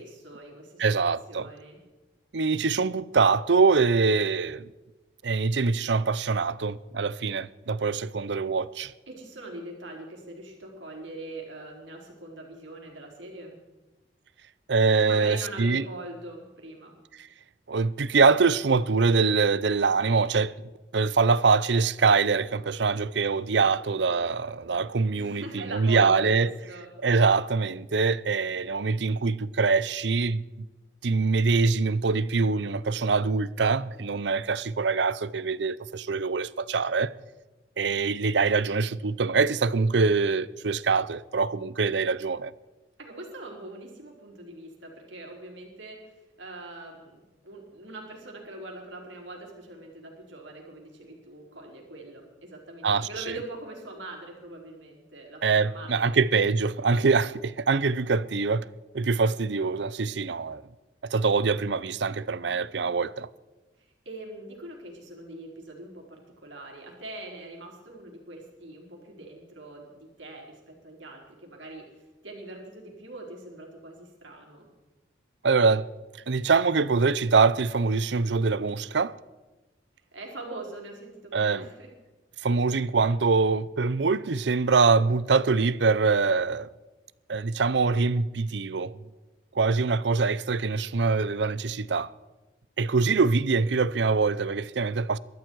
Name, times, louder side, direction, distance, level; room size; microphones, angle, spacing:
voice 1, 0.0-1.8 9.1-13.6 15.0-17.0 25.1-26.9 43.0-56.2 63.8-71.9 72.2-74.7 80.1-81.9, right 2 dB, 90° right, 4.4 m, -42 dB
voice 2, 0.8-1.5 2.3-4.7 5.2-8.9 14.7-15.8 17.2-17.3 17.7-20.5 20.9-26.5 27.0-30.4 31.0-37.1 37.8-42.5 52.8-53.1 55.4-58.6 58.9-60.6 61.0-63.3 75.4-75.9 76.3-79.1 81.3-81.7 82.4-86.7 87.3-88.9 89.5-92.1 92.8-95.2, right 4 dB, 70° right, 0.6 m, -24 dB
22.0 x 13.5 x 4.7 m
head